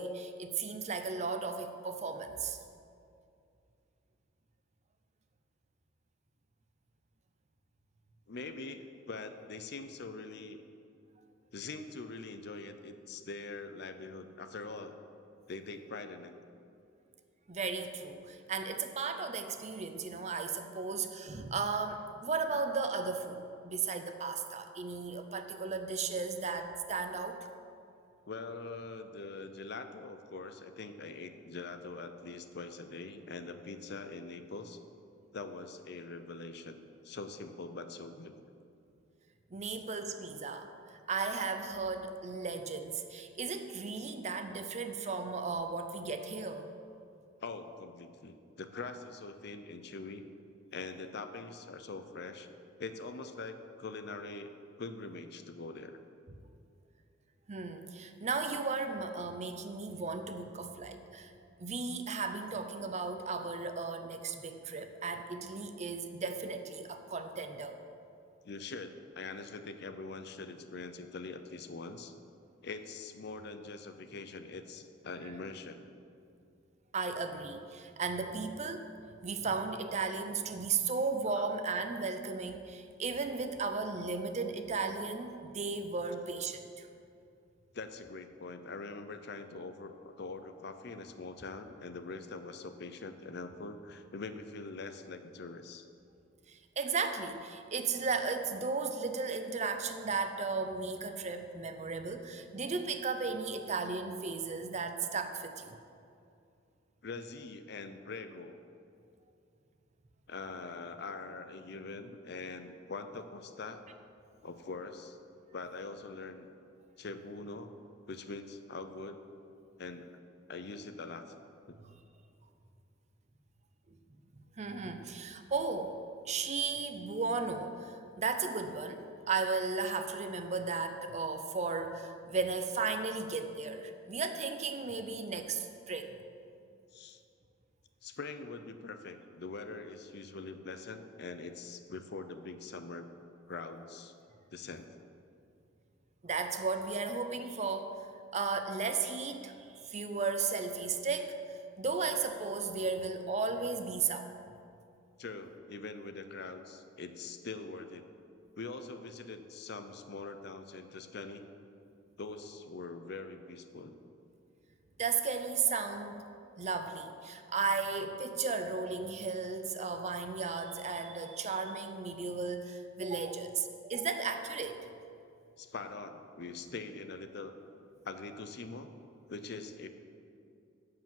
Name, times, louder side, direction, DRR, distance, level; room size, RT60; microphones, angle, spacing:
voice 1, 0.0-2.6 17.5-27.5 39.5-46.7 57.5-61.3 61.6-67.8 75.2-75.3 76.9-78.9 79.2-86.9 96.5-105.8 123.9-124.0 124.6-126.0 126.3-136.2 146.2-148.1 148.3-154.4 165.0-166.2 166.6-174.8, right 4 dB, 35° right, 8 dB, 0.6 m, -35 dB
voice 2, 8.3-10.6 11.5-15.0 15.5-16.3 28.3-34.8 35.3-38.4 39.6-39.8 47.4-50.2 50.7-52.5 52.8-56.0 68.4-72.1 72.6-75.9 81.4-81.5 87.7-95.9 107.0-108.6 110.3-114.0 114.4-115.2 115.5-116.5 117.0-117.7 118.1-119.2 119.8-120.2 120.5-121.2 121.7-121.8 134.9-135.0 136.9-137.2 138.0-143.1 143.5-144.1 144.5-144.9 155.2-158.1 158.6-161.5 162.2-163.9 175.6-177.6 178.0-178.9 179.3-179.9, left 3 dB, 60° left, 9 dB, 0.6 m, -43 dB
11.5 x 4.8 x 7.6 m, 2.5 s
head